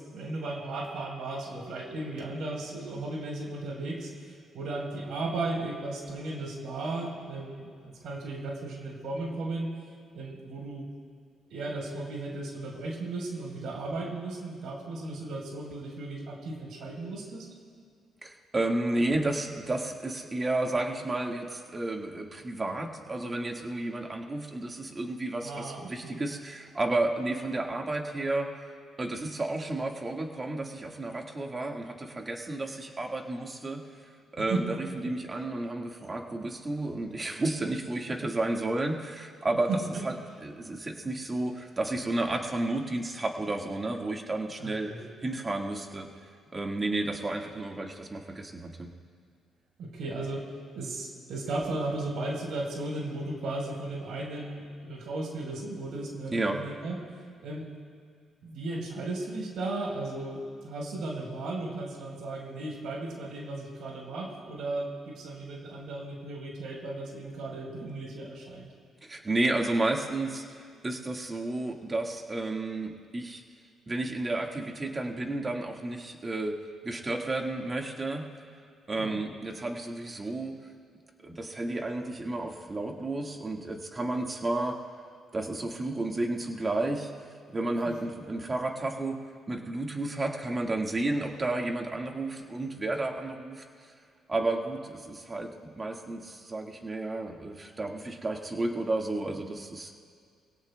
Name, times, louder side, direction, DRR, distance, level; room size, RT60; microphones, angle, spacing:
voice 1, 0.0-9.7 10.1-10.9 11.5-17.5 25.4-26.2 34.5-34.9 39.7-40.0 44.6-45.0 49.8-50.5 50.7-57.0 57.4-57.7 58.4-68.7 79.0-79.2, right 2 dB, 75° right, -1 dB, 3.9 m, -35 dB
voice 2, 18.2-28.5 29.0-33.8 34.3-39.7 40.0-40.1 40.4-44.9 45.2-46.1 46.5-48.9 56.3-56.6 69.0-70.4 70.8-73.4 73.9-76.6 76.8-78.2 78.9-80.6 81.2-84.8 85.3-87.1 87.5-89.2 89.5-93.6 94.3-95.5 95.8-99.9, right 2 dB, 30° right, 1 dB, 1.7 m, -32 dB
24.0 x 17.5 x 2.3 m, 2.1 s
cardioid pair, 90°, 0 cm